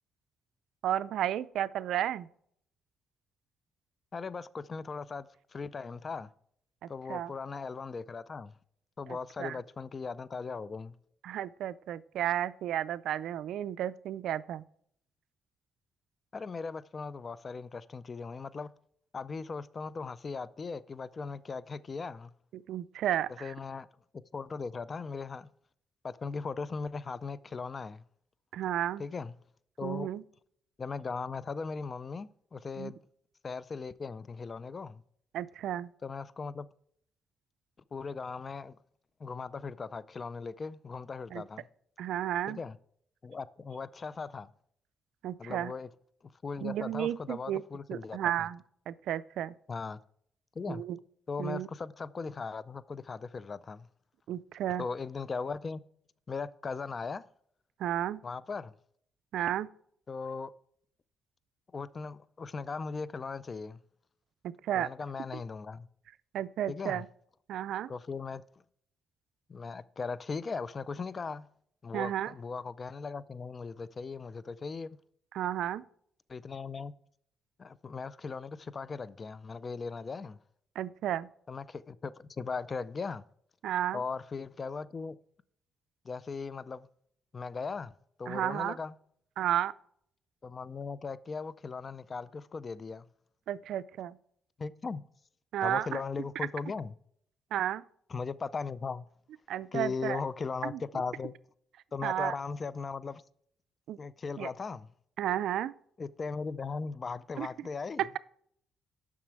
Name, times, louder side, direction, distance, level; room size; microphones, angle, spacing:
voice 1, 0.8-2.3 6.8-7.3 9.4-9.6 11.2-14.6 22.5-23.5 28.5-29.0 29.8-30.2 32.8-32.9 35.3-35.9 41.3-41.4 42.0-42.6 45.2-45.7 46.6-47.6 47.9-48.6 48.9-49.5 50.7-51.0 51.4-51.7 54.3-54.8 57.8-58.2 59.3-59.7 64.4-64.9 66.3-67.1 67.5-67.9 71.9-72.3 75.3-75.8 80.8-81.3 83.6-84.0 88.3-88.8 89.4-89.7 93.5-94.2 95.5-96.0 97.5-97.8 99.5-100.2 100.6-100.8 102.0-102.3 103.9-104.0 104.4-104.5 105.2-105.7 107.4-107.5 108.0-108.2, right 11 dB, 80° right, 0.4 m, -32 dB
voice 2, 4.1-6.3 6.9-8.5 9.0-11.0 16.3-18.7 19.1-22.3 23.3-23.9 24.3-25.5 26.0-28.0 29.0-29.3 29.8-30.1 30.8-33.0 33.4-35.0 36.0-36.7 37.9-38.8 39.2-41.7 42.5-42.8 43.2-44.5 45.4-45.9 46.4-48.5 49.7-50.0 50.6-50.8 51.3-53.9 54.8-55.8 56.3-57.2 58.2-58.7 60.1-60.5 61.7-63.8 64.7-65.9 66.7-67.0 67.9-68.4 69.5-71.5 71.8-75.0 76.3-76.9 77.6-80.4 81.5-83.2 83.9-85.2 86.0-86.9 87.3-87.9 88.2-88.9 90.4-93.1 94.6-95.0 95.6-96.9 98.1-99.1 99.7-101.3 101.9-103.2 104.0-104.9 106.0-108.1, left 4 dB, 35° left, 0.4 m, -38 dB
7.3 x 6.0 x 4.6 m
cardioid pair, 90°, 0 cm